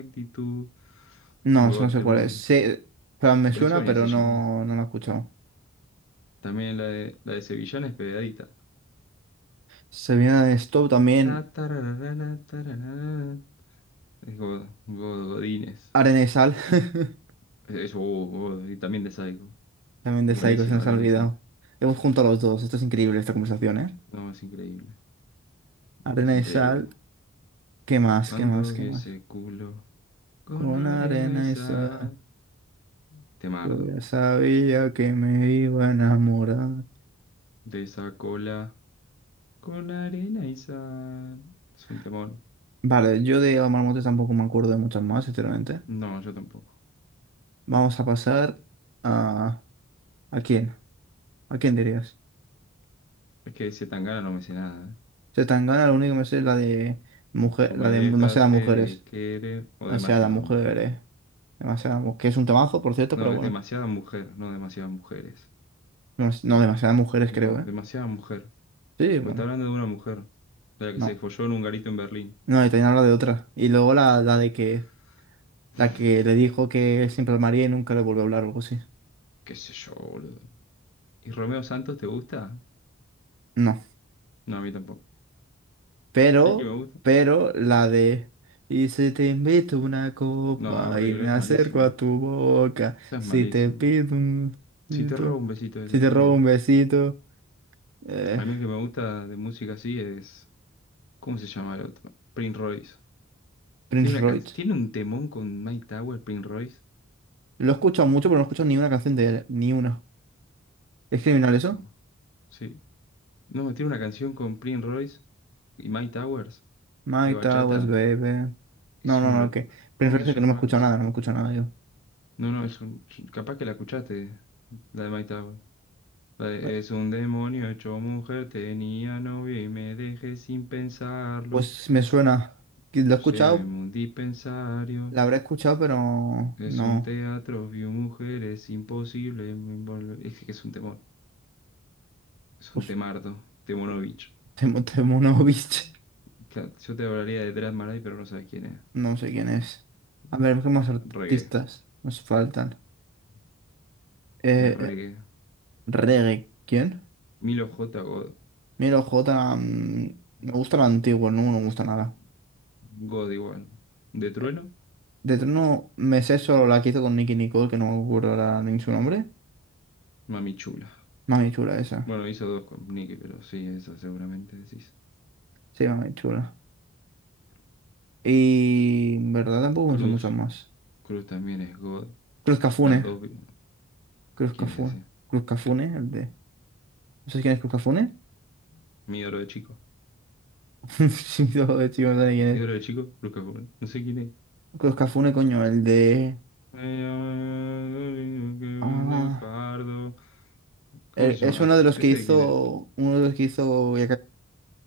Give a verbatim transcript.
actitud No, o eso no sé cuál es. Barcelona. Sé, pero me suena, Perseone pero se llama. no, no lo he escuchado. También la de, la de Sevillana es pegadita. Se viene de Stop Ta, también. tararara, tararara. Es God, God Godínez. Arenesal. Eso, oh, God, y también de Psycho. También de Psycho se Buenísima nos ha también. olvidado. Hemos juntado a los dos. Esto es increíble, esta conversación, ¿eh? No, es increíble. Es increíble. Arenesal. ¿Qué más? ¿Qué más? Ando ¿Qué más? ese culo con Con arena arena y sal. sal. Yo Temardo. ya sabía que me iba a enamorar. De esa cola con arena y sal. Es un temón. Vale, yo de Marmotes tampoco me acuerdo de muchas más, sinceramente. No, yo tampoco. Vamos a pasar a... ¿A quién? ¿A quién dirías? Es que de Tangana no me sé nada, ¿eh? Se Tangana, lo único que me sé es la de mujer, No la me de demasiadas dejaste de mujeres. querer o Demasiadas demasiado. mujeres. Demasiadas mu- Que es un temazo, por cierto, No, pero es bueno. demasiada mujer, no demasiadas mujeres. No, es- no, demasiadas mujeres, creo, No, ¿eh? demasiada mujer. Sí, Me está bueno. hablando de una mujer. De la que se No. folló en un garito en Berlín. No, y también habla de otra. Y luego la, la de que... La que le dijo que siempre amaría y nunca le volvió a hablar o algo así. Qué sé yo, boludo. ¿Y Romeo Santos te gusta? No. No, a mí tampoco. Sí que me Pero, gusta. pero la de... Y si te invito una No, copa y horrible, me es acerco malísima. a tu boca, Esa es si te malísima. pido un Si te robo besito, un besito, esa si te robo un también. besito, A eh, mí el que me gusta de música así es. ¿Cómo se llama el otro? Prince Royce. Tiene Prince una can- Royce. Tiene un temón con Mike Tower, Prince Royce. Lo he escuchado mucho, pero no he escuchado ni una canción de él, ni una. ¿Es criminal eso? No. Sí. No, tiene una canción con Prince Royce y Mike Towers de My Towers, bachata. baby. No, Es no, un no, lo- que Prince ¿Cómo se Royce que no me he llama? escuchado nada, no me he escuchado nada yo. No, no, es un... capaz que la escuchaste, la de Mike Towers. La de, es un demonio hecho mujer, tenía novio y me dejé sin pensarlo. Pues me suena. Que Lo he escuchado, Lléveme un dispensario. la habré escuchado, pero Es un no. teatro, vio mujeres, imposible. me envolve- Es que es un temor. Es un Pues temardo. Temonovich. Temo Temunovich. Claro, yo te hablaría de Dread Marai, pero no sabes quién es. No sé quién es. A ver, ¿qué más Reggae. artistas nos faltan? De Eh, reggae. Reggae. ¿Quién? Milo J. God. Mira, J. mm, me gusta lo antiguo, no me gusta nada. God igual. ¿De Trueno? De Trono me sé solo la que hizo con Nicky Nicole, que no me acuerdo ahora ni su nombre. Mami chula. Mami chula esa. Bueno, hizo dos con Nicky, pero sí, esa seguramente decís. Sí, mami chula. Y en verdad tampoco me sé muchas Cruz. más. Cruz también es God. Cruz Las Cafune. dos. vi- Cruz ¿Quién es Cafune. ese? Cruz Cafune, el de. ¿No sé quién es Cruz Cafune? Mi ídolo de chico. Sí, todo de chico, no sé quién Mi es. ídolo de chico, Lucas Cafún. No sé quién es. Cruz Cafune, coño, el de. Ah. Leopardo. ¿Cómo se Eh, Es llama uno de ese? los que ¿Ese de quién es? hizo. Uno de los que hizo.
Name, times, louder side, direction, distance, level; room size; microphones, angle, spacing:
voice 1, 0.0-1.3 1.6-2.4 3.5-4.4 6.4-8.5 11.3-13.4 14.2-15.9 17.7-19.5 20.3-21.3 24.1-24.9 26.2-26.9 28.3-29.8 30.5-32.2 33.1-33.9 37.7-38.7 39.6-42.4 45.9-46.5 53.5-54.9 57.7-60.8 63.2-65.4 67.4-68.5 69.2-70.3 70.8-72.3 75.7-76.1 79.5-80.4 81.2-82.6 84.5-85.0 86.4-86.9 90.6-91.9 93.1-93.8 94.9-96.4 98.3-100.4 101.2-101.9 102.4-103.0 104.0-106.8 111.7-111.8 112.5-112.8 113.5-115.2 115.8-116.6 117.2-117.9 119.0-119.6 120.0-120.8 122.4-124.4 124.7-125.6 126.4-131.6 133.2-135.2 136.6-141.0 142.6-144.3 146.5-148.8 150.2-150.4 151.0-151.5 154.6-155.2 157.4-158.4 162.9-163.7 164.1-164.7 170.3-171.0 172.1-174.9 179.9-180.3 181.0-182.1 182.8-183.3 184.6-185.0 188.7-188.8 189.1-189.6 192.5-194.3 196.7-200.4 201.2-202.5, left 3 dB, 70° left, 0.6 m, -32 dB
voice 2, 1.4-2.8 3.2-5.2 9.9-11.4 15.9-17.1 20.0-21.3 21.8-23.9 26.1-26.9 27.9-29.0 30.6-32.1 33.6-36.8 42.8-45.8 47.7-48.5 49.0-49.6 50.3-50.7 51.5-52.1 55.4-57.0 57.3-58.9 59.9-61.0 61.6-63.5 66.2-67.7 69.0-69.4 71.0-71.1 72.5-74.8 75.8-78.8 83.6-83.8 86.1-86.6 87.1-88.2 88.7-92.9 93.3-94.5 94.9-95.3 95.9-97.2 98.0-98.4 103.9-104.4 107.6-110.0 111.1-111.8 117.1-118.5 119.0-119.6 120.0-121.7 131.5-132.5 132.9-133.6 135.1-137.0 142.7-142.8 144.6-145.9 148.9-149.8 150.3-151.0 151.3-151.7 152.0-152.7 154.4-154.9 155.9-156.4 156.7-157.0 158.8-160.1 160.4-162.1 165.2-169.3 171.3-172.1 175.8-176.5 178.2-180.5 182.5-183.1 184.4-185.0 185.3-186.3 187.3-188.1 190.9-192.6 194.8-196.4 198.8-199.4 201.2-204.2, right 4 dB, 70° right, 0.5 m, -21 dB
13.5 x 4.8 x 4.5 m
head